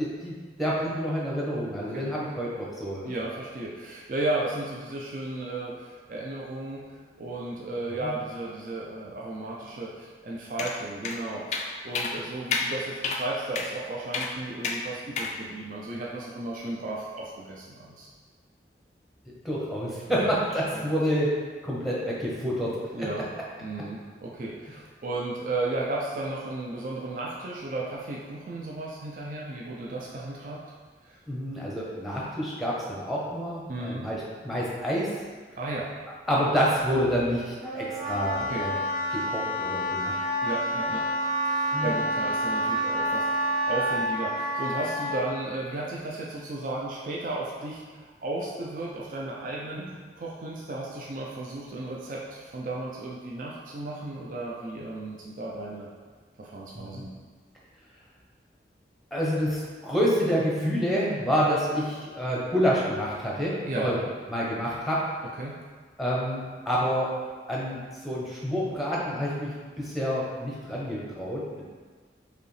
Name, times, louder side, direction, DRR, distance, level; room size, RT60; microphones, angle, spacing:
voice 1, 0.0-3.1 8.0-8.1 19.4-21.3 21.6-23.2 31.3-34.2 34.4-35.1 36.3-38.8 39.1-40.1 41.7-41.9 56.7-57.0 59.1-64.0 64.3-65.0 66.0-67.1 67.5-71.4, equal, ahead, -6 dB, 0.7 m, -28 dB
voice 2, 3.0-18.1 20.1-20.3 20.7-20.9 22.9-23.3 23.6-30.6 31.0-31.2 33.7-34.1 35.5-35.9 38.4-38.7 40.4-41.1 41.4-55.9 56.4-57.1 63.7-64.0 65.4-65.5, right 2 dB, 45° right, -4 dB, 0.4 m, -34 dB
sound 1, 10.6-10.7 11.0-11.2 11.5-11.7 11.9-12.1 12.5-12.7 13.0-13.2 13.5-13.7 14.1-14.3 14.6-14.8 15.2-15.3, left 4 dB, 40° left, 0.3 m, -29 dB
Wind instrument woodwind instrument, 37.6-45.2, equal, 20° right, 1.2 m, -28 dB
4.9 x 2.8 x 3.2 m, 1.5 s
head